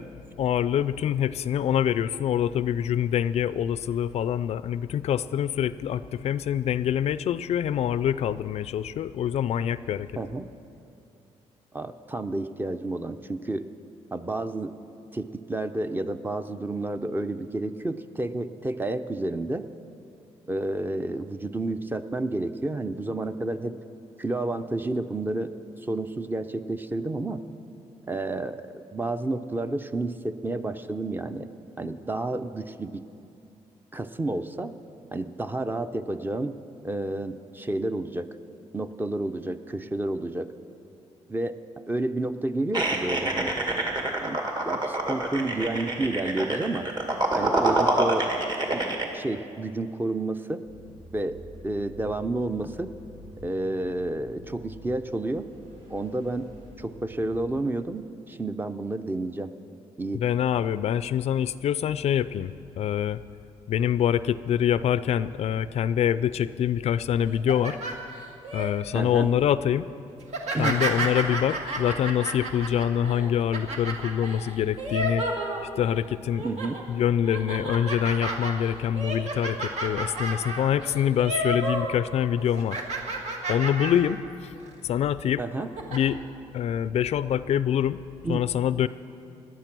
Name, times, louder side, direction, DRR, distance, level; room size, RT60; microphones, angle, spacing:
voice 1, 0.4-10.1 60.1-63.2 63.7-67.8 68.5-69.9 70.6-75.4 75.8-76.5 76.9-82.8 83.5-84.5 84.8-85.4 85.9-86.2 86.5-88.0 88.3-88.9, left 9 dB, 65° left, 16 dB, 0.4 m, -25 dB
voice 2, 10.2-10.5 11.7-13.7 14.1-14.7 15.1-19.7 20.5-23.8 24.2-25.5 25.8-27.4 28.1-31.5 31.8-33.0 33.9-34.7 35.1-36.6 36.8-38.3 38.7-40.5 41.3-41.6 41.9-43.6 44.2-44.4 44.6-46.9 47.3-48.3 48.7-48.9 49.1-50.6 51.1-51.4 51.6-52.9 53.4-55.5 55.9-56.5 56.8-59.5 60.0-60.2 68.9-69.3 70.5-70.8 76.4-76.8 85.4-85.7 88.2-88.4, right 2 dB, 15° right, 9 dB, 0.7 m, -30 dB
sound 1, 42.7-49.1, right 2 dB, 35° right, 2.1 m, -27 dB
sound 2, 50.7-57.5, equal, 85° right, 4.2 m, -47 dB
sound 3, 67.2-68.7 69.2-69.5 70.2-76.0 76.3-76.8 77.2-81.9 82.2-84.1 84.5-84.7 85.4-86.0, right 2 dB, 70° right, 1.9 m, -31 dB
17.5 x 11.0 x 6.1 m, 2.7 s
cardioid pair, 80°, 12 cm